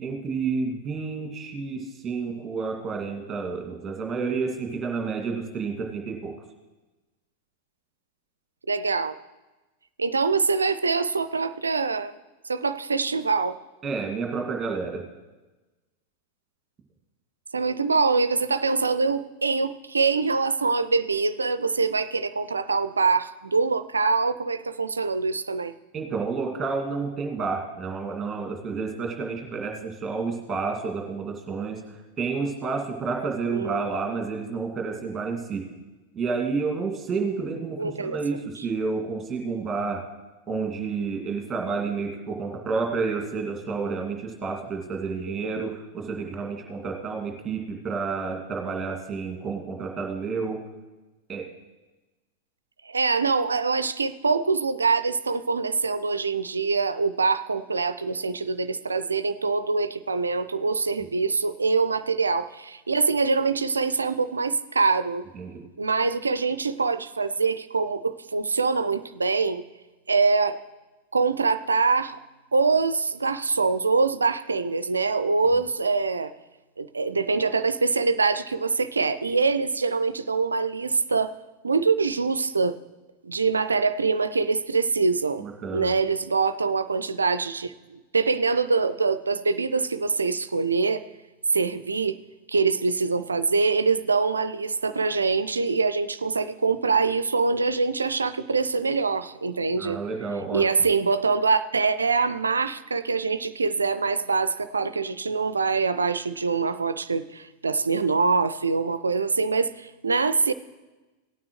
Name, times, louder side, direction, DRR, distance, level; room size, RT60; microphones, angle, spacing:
voice 1, 0.0-6.3 13.8-15.0 25.9-35.6 36.1-40.0 40.5-50.6 51.3-51.5 65.3-65.6 85.4-85.9 99.7-100.6, right 4 dB, 15° right, 1 dB, 2.2 m, -30 dB
voice 2, 8.7-9.2 10.0-12.1 12.5-13.6 17.5-25.7 33.5-33.9 37.8-38.2 45.3-45.7 52.9-65.2 65.8-69.6 70.1-70.6 71.1-72.2 72.5-76.3 76.8-81.3 81.6-82.8 83.2-85.4 85.7-91.0 91.5-92.2 92.5-100.0 100.5-110.5, right 4 dB, 75° right, 13 dB, 0.4 m, -24 dB
17.0 x 9.2 x 3.2 m, 1.2 s
figure-of-eight pair, 90°, 0 cm